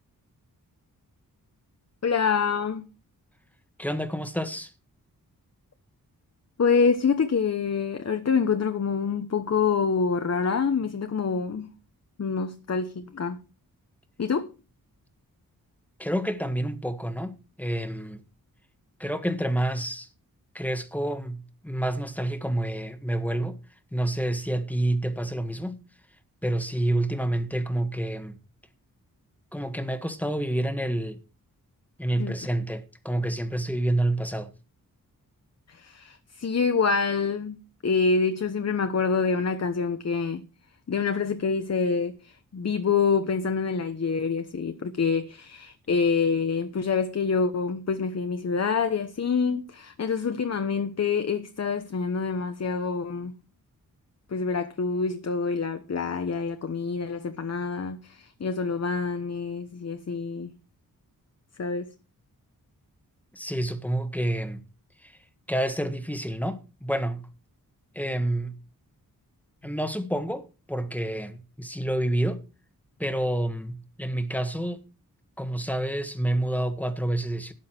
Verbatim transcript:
Hola, ¿Qué onda? ¿Cómo estás? pues fíjate que ahorita me encuentro como un poco rara, me siento como nostálgica. ¿Y tú? Creo que también un poco, ¿no? Em, creo que entre más crezco, más nostálgico me, me vuelvo. No sé si a ti te pasa lo mismo, pero sí últimamente como que, como que me ha costado vivir en el, en el Mm, presente, como que siempre estoy viviendo en el pasado. Sí, yo igual, eh, de hecho siempre me acuerdo de una canción que, de una frase que dice, vivo pensando en el ayer y así, porque eh, pues ya ves que yo pues me fui a mi ciudad y así, entonces últimamente he estado extrañando demasiado pues Veracruz y todo, y la playa, y la comida, y las empanadas, y los olovanes, y así, ¿sabes? Sí, supongo que, que ha de ser difícil, ¿no? Bueno, em, no supongo, porque sí lo he vivido, pero mm, en mi caso, como sabes, me he mudado cuatro veces de ciudad.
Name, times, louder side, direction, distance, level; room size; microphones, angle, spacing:
voice 1, 2.0-2.9 6.6-11.7 12.2-13.4 14.2-14.5 32.2-32.3 35.7-37.6 37.8-40.4 40.9-53.3 54.3-60.6 61.6-61.9, left 5 dB, 45° left, 1.1 m, -26 dB
voice 2, 3.8-4.7 16.0-18.2 19.0-20.1 20.5-23.6 23.9-25.8 26.4-28.4 29.5-31.2 32.0-34.5 63.3-64.6 65.0-65.2 65.5-67.2 67.9-68.5 69.6-72.4 73.0-74.8 75.4-77.5, right 1 dB, 5° left, 1.5 m, -28 dB
13.0 x 9.5 x 4.5 m
wide cardioid pair, 90°, 35 cm